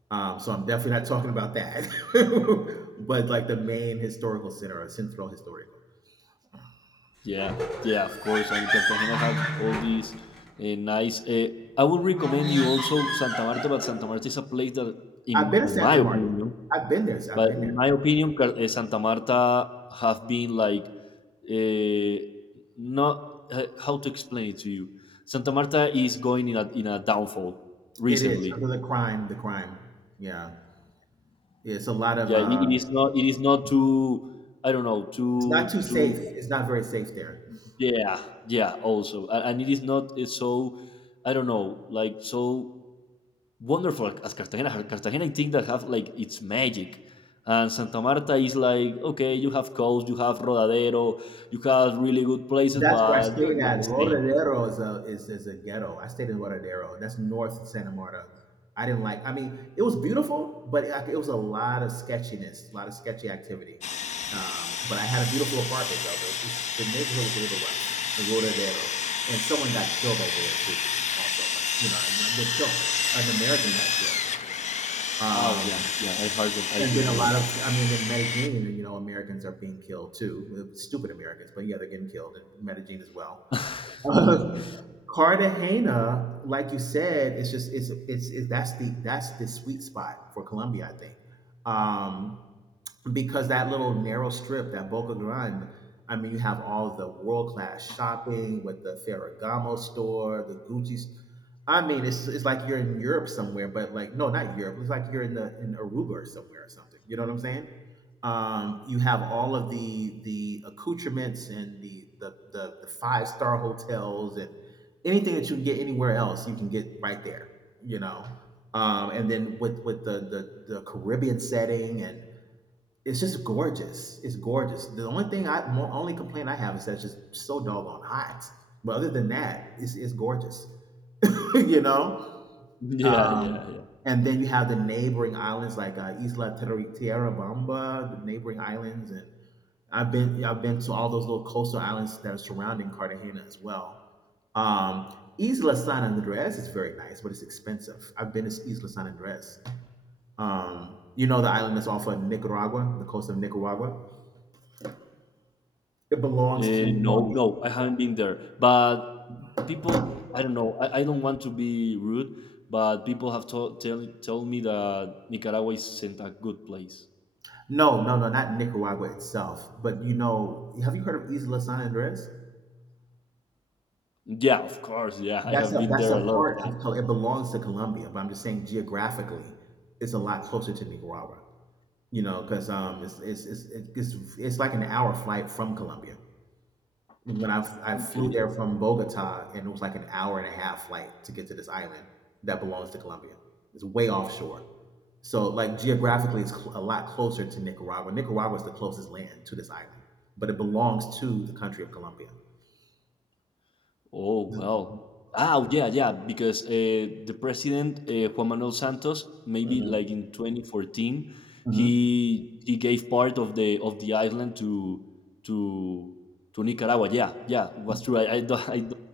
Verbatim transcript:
Um, so I'm definitely not talking about that, but like the main historical center or central historical. Yeah, yeah, of course. And Cartagena have all these uh, nice. Uh, I would recommend you also Santa Marta, but Santa Marta is a place that, I've in been to my Santa Marta. opinion, I've been there. I've but been in there. my opinion, Car- uh, Santa Marta have been like uh, not uh, how to explain it to you. Santa Marta is going in a in a downfall It is recently. under the crime. The crime. Yeah, it's a lot of. Yeah, it, it Uh, is not. It is not too. I don't know. it's not too Too safe. too. It's not very safe there. Yeah, yeah. Also, and, and it is not uh, so. I don't know. Like so wonderful as Cartagena. Cartagena, I think that have like its magic, and Santa Marta is like okay, you have coast, you have Rodadero, you have really good places, That's where I but stayed not at. the same. Rodadero is a is, is a ghetto. I stayed in Rodadero. That's north of Santa Marta. I didn't like. I mean, it was beautiful, but it, it was a lot of sketchiness, a lot of sketchy activity. Um, but I had a beautiful apartment though. But it's just, the neighborhood was a little rough. The Rodadero, and someone got killed over there too. Also, you know, they killed an American got killed. Oh Um, yeah, yeah. I heard that. I and hear then a about lot of, that. I mean, in Medellin, you know, Americans are being killed too. Stupid Americans, but yeah, they're getting killed in Medellin as well. Uh, Cartagena, like you said, it's just it's, it's it's that's the that's the sweet spot for Colombia, I think, um, because that little narrow strip, that Boca Grande. I mean, you have all the world class shopping with the Ferragamo store, the Gucci. I mean, it's it's like you're in Europe somewhere, but like no, not Europe. It's like you're in the in Aruba or somewhere or something. You know what I'm saying? Um, you have all of the the accoutrements and the the the, the five star hotels and anything that you can get anywhere else, you can get right there. You know, um, and then with with the, the the Caribbean setting, and it's just gorgeous. It's gorgeous. The only thing I mo- only complaint I have is that it's just so doggone hot. But other than that, it's it's gorgeous. you know. Yeah, yeah, Um, yeah. and then you have the neighboring islands like uh, Isla Ter- Tierra Bamba, the neighboring islands, and I've been I've been to all those little coastal islands that are surrounding Cartagena as well. Um, Isla San Andres is very nice, but it's expensive. I've been to Isla San Andres. Um, you know the island that's off of Nicaragua, the coast of Nicaragua. It belongs to Uh, no, Colombia. no, I haven't been there. But people, I don't know. I, I don't want to be rude, but people have to, tell tell me that Nicaragua isn't a good place. No, no, no, not Nicaragua itself. But you know, have you heard of Isla San Andres? Yeah, of course. Yeah, I That's have a been that's there a a lot of part of times. Col- it belongs to Colombia, but I'm just saying geographically, it's a lot closer to Nicaragua. You know, because um, it's it's, it's it's it's like an hour flight from Colombia. When I I flew Okay. there from Bogota, and it was like an hour and a half flight to get to this island that belongs to Colombia. It's way offshore. So like geographically, it's cl- a lot closer to Nicaragua. Nicaragua is the closest land to this island, but it belongs to the country of Colombia. Oh well. Ah, yeah, yeah. Because uh, the president uh, Juan Manuel Santos, maybe like Hmm. in twenty fourteen, Hmm. he he gave part of the of the island to to to Nicaragua. Yeah, yeah, it was true. I I don't, I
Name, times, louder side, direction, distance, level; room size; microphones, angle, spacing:
voice 1, 0.1-5.7 6.5-6.8 15.3-16.2 16.7-17.8 28.1-29.8 30.2-30.6 31.6-32.8 35.4-37.5 52.7-58.3 58.8-63.8 64.3-67.8 68.2-68.9 69.3-70.8 71.1-74.6 75.2-75.9 76.8-83.4 84.0-84.8 85.1-91.1 91.6-92.4 93.0-95.8 96.1-101.2 101.7-106.7 107.1-107.7 108.2-114.6 115.0-117.5 117.8-118.4 118.7-122.3 123.1-128.5 128.8-130.7 131.2-132.4 133.0-133.6 134.0-139.3 139.9-144.0 144.5-149.9 150.4-154.1 154.8-155.0 156.1-157.4 159.4-160.2 167.4-172.4 175.5-179.5 180.0-181.4 182.1-186.2 187.3-192.1 192.4-193.3 193.7-194.6 195.2-200.0 200.4-202.4 204.5-205.0 209.6-210.0 211.7-212.1 217.9-218.1, right 3 dB, 35° right, 2.0 m, -29 dB
voice 2, 7.2-7.6 7.8-10.3 10.6-15.0 15.3-15.5 15.8-16.5 17.4-20.8 21.4-22.3 22.8-23.2 23.5-24.9 25.3-27.5 28.0-28.5 32.3-34.2 34.6-36.1 37.8-40.7 41.2-42.7 43.6-46.9 47.5-53.7 54.0-54.2 75.3-77.3 83.5-84.2 132.8-133.8 156.6-159.1 159.4-160.0 160.3-162.3 162.7-167.0 174.3-176.4 187.9-188.3 204.1-204.9 205.3-211.2 211.7-215.0 215.4-216.1 216.5-218.9, left 4 dB, 50° left, 1.2 m, -26 dB
sound 1, 7.3-10.5 12.1-14.1, equal, ahead, 5.7 m, -29 dB
Sawing, 63.8-78.5, left 7 dB, 85° left, 1.1 m, -29 dB
29.0 x 27.5 x 7.3 m
cardioid pair, 70°, 12 cm